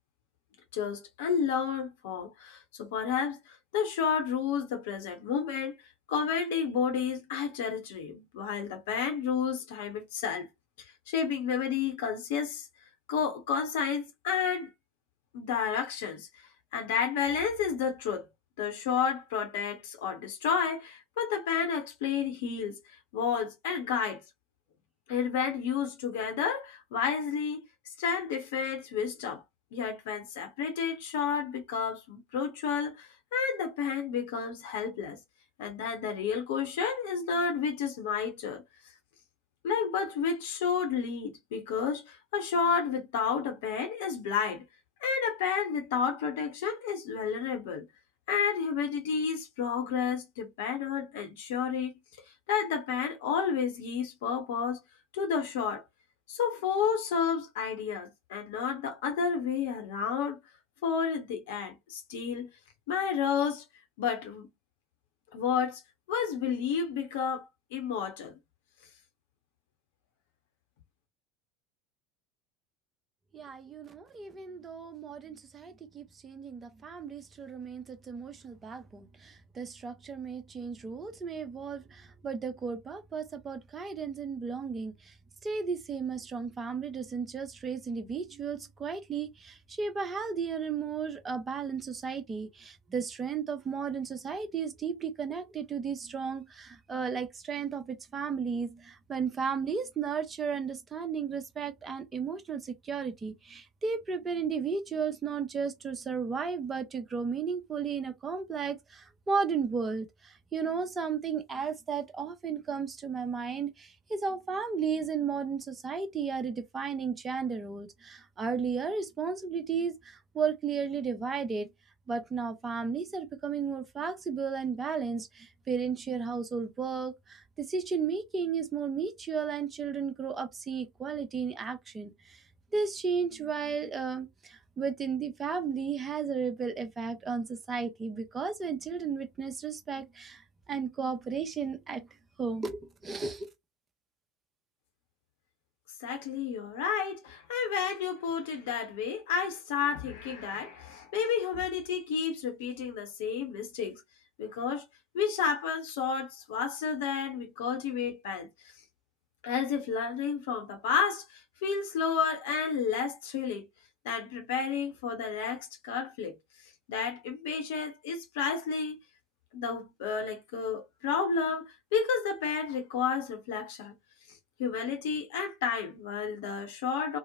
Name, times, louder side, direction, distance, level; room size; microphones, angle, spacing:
voice 1, 0.7-5.7 6.1-10.5 11.1-12.7 13.1-14.7 15.3-16.3 16.7-18.3 18.6-22.8 23.1-24.2 25.1-27.6 28.0-29.4 29.7-35.2 35.6-38.6 39.6-44.6 45.0-47.9 48.3-51.9 52.5-54.8 55.1-55.8 56.3-60.4 60.8-62.5 62.9-63.6 64.0-64.5 65.3-65.8 66.1-68.3 146.0-154.0 154.4-154.8 155.1-158.5 159.4-163.7 164.0-166.3 166.9-169.0 169.5-173.9 174.6-177.2, left 6 dB, 65° left, 0.8 m, -31 dB
voice 2, 73.3-85.1 85.4-121.7 122.1-132.4 132.7-142.1 142.4-143.5, right 5 dB, 25° right, 0.7 m, -34 dB
2.8 x 2.0 x 2.2 m
figure-of-eight pair, 75°, 0 cm